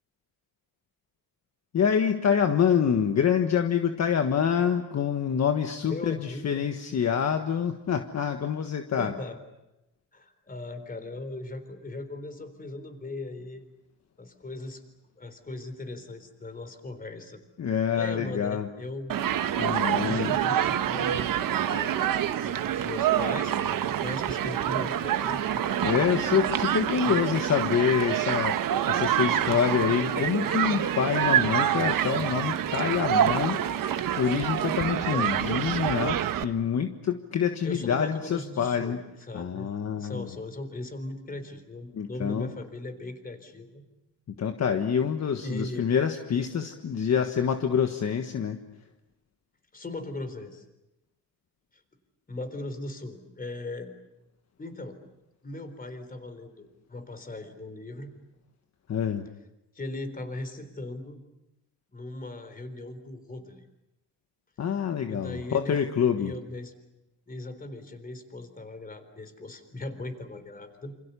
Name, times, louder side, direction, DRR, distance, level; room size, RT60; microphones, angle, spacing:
voice 1, 1.7-9.1 17.6-18.7 19.6-20.3 25.8-39.0 39.3-40.3 41.9-42.5 44.4-48.6 58.9-59.3 64.6-66.3, left 7 dB, 50° left, 6 dB, 1.5 m, -26 dB
voice 2, 5.8-6.7 9.0-9.4 10.1-13.7 14.2-14.8 15.2-17.4 17.9-19.2 19.9-22.0 22.4-23.5 23.9-26.1 27.1-27.2 29.2-29.6 34.5-35.3 37.6-39.0 39.3-39.7 40.0-43.8 45.4-45.9 49.7-50.6 51.7-51.8 52.3-53.9 54.6-55.0 55.4-58.1 59.7-61.2 61.9-63.6 65.1-65.8 66.2-66.7 67.3-70.9, left 2 dB, 25° left, 9 dB, 3.9 m, -38 dB
Human group actions, 19.1-36.4, right 10 dB, 75° right, 1.4 m, -27 dB
28.0 x 27.0 x 7.0 m, 0.93 s
cardioid pair, 125°, 34 cm